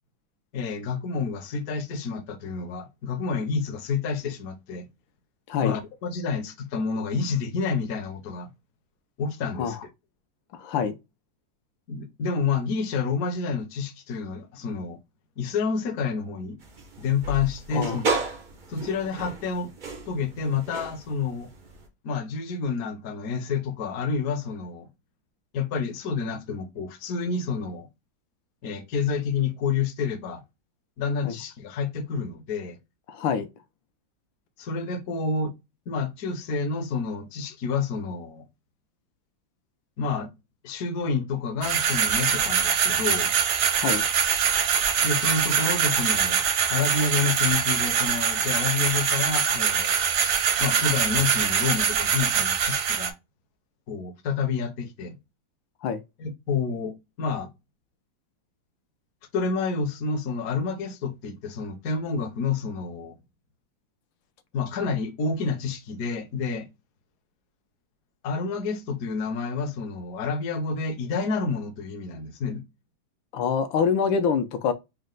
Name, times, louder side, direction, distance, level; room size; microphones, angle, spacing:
voice 1, 0.5-4.9 5.6-8.5 9.2-9.8 11.9-15.0 15.4-16.6 17.0-18.1 18.7-19.7 20.1-21.5 22.0-24.9 25.5-27.9 28.6-30.4 31.0-32.8 34.6-35.5 35.9-38.4 40.0-40.3 40.6-43.3 45.0-46.4 46.7-50.0 50.6-53.1 53.9-55.2 56.2-57.5 59.3-63.1 64.5-66.7 68.2-72.6, left 5 dB, 60° left, 1.0 m, -29 dB
voice 2, 10.5-10.9 17.7-18.0 31.2-31.4 33.1-33.5 43.8-44.0 55.8-56.0 73.3-74.7, left 6 dB, 80° left, 1.3 m, -25 dB
sound 1, 16.6-21.9, right 3 dB, 90° right, 0.4 m, -33 dB
sound 2, 41.6-53.1, right 7 dB, 65° right, 0.8 m, -23 dB
4.2 x 2.2 x 3.8 m
omnidirectional pair, 2.1 m